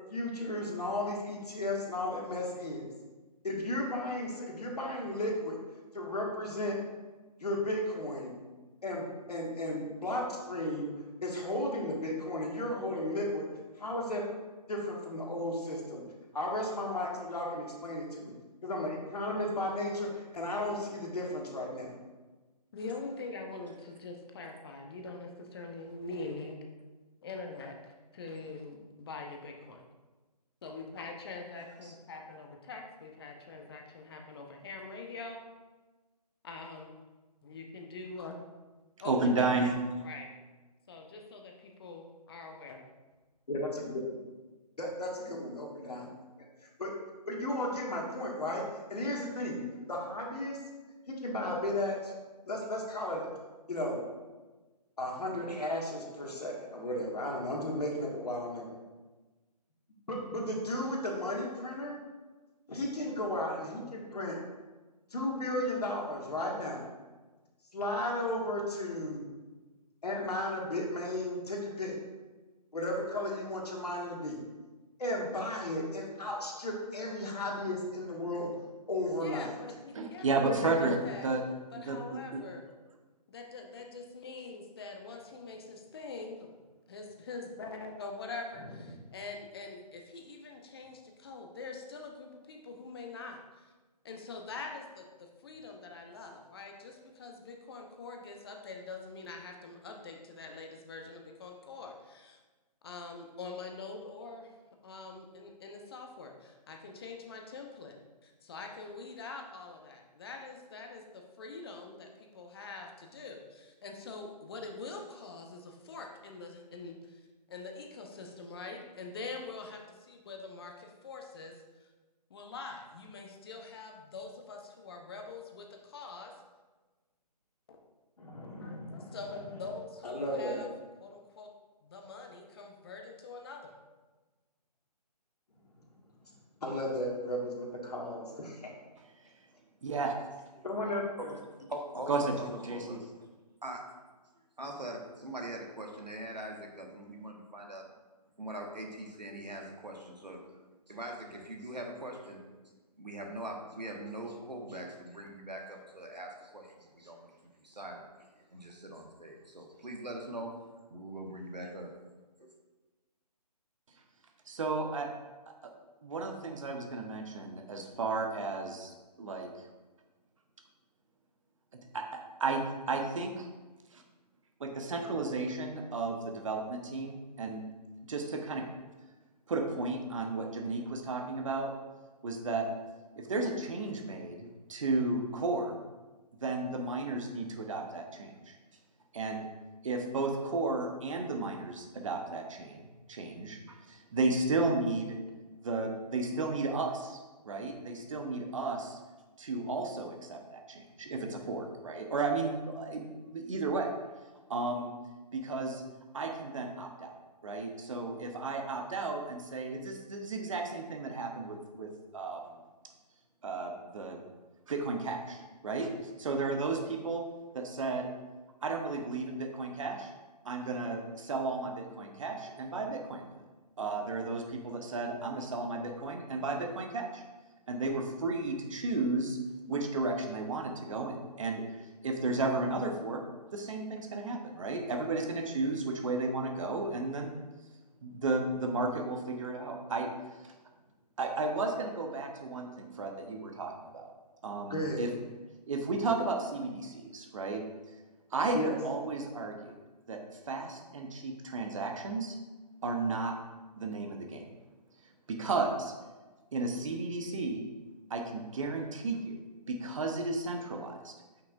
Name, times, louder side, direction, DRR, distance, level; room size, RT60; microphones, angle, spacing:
voice 1, 0.0-2.9 3.4-5.6 5.9-6.8 7.4-8.4 8.8-10.9 11.2-13.5 13.8-14.3 14.7-16.0 16.3-18.3 18.6-21.9 43.5-44.2 44.8-46.5 46.8-46.9 47.3-49.6 49.9-50.6 51.1-52.1 52.5-53.3 53.7-54.0 55.0-58.8 60.1-62.0 62.7-64.4 65.1-66.9 67.7-69.3 70.0-72.0 72.7-74.4 75.0-78.5 78.9-79.5 80.5-80.9 128.2-129.2 130.0-130.7 136.6-138.7 140.6-141.3 229.7-229.8 244.7-245.0 248.5-248.7, left 1 dB, 65° left, -1 dB, 1.8 m, -34 dB
voice 2, 22.7-26.6 27.2-29.8 30.6-35.4 36.4-37.0 37.4-38.4 39.0-39.8 40.0-40.3 40.9-42.8 79.2-81.3 81.7-82.6 83.3-86.5 86.9-93.7 94.0-102.4 102.8-104.5 104.8-107.9 108.2-117.2 117.5-121.5 122.3-126.3 127.7-127.8 128.6-130.7 131.0-131.5 131.8-133.8, left 3 dB, 35° left, 3 dB, 0.9 m, -44 dB
voice 3, 39.0-39.8 79.9-81.0 81.2-81.4 81.8-82.4 139.8-140.1 142.1-142.3 142.6-143.0 164.5-165.1 166.0-169.5 171.9-172.0 172.4-172.6 172.9-173.5 173.9-174.0 174.6-177.6 178.0-178.6 179.5-181.7 182.2-182.6 183.2-185.8 186.4-188.6 189.1-189.4 189.8-192.8 193.1-195.2 195.6-197.2 197.4-199.0 199.4-203.9 204.5-204.9 205.3-205.8 206.1-207.1 207.4-212.4 213.4-214.2 214.7-215.9 216.2-217.2 217.5-218.1 218.6-220.1 220.4-223.2 223.8-227.2 227.7-229.4 229.7-231.6 232.0-233.2 233.5-237.4 238.0-240.1 240.4-240.5 241.2-244.1 244.4-245.1 245.7-247.6 248.3-248.6 248.8-249.7 250.1-250.2 250.5-252.4 252.8-253.3 253.8-254.4 255.3-255.9 256.5-257.6 258.1-259.3 259.7-261.1, right 3 dB, 50° right, 3 dB, 1.0 m, -33 dB
voice 4, 140.6-141.3 141.7-143.1 143.6-144.0 144.6-147.9 148.4-152.6 153.0-157.3 157.6-160.5 160.9-161.9, right 1 dB, 90° right, 1 dB, 1.4 m, -42 dB
8.6 x 5.8 x 2.5 m, 1.2 s
figure-of-eight pair, 140°, 21 cm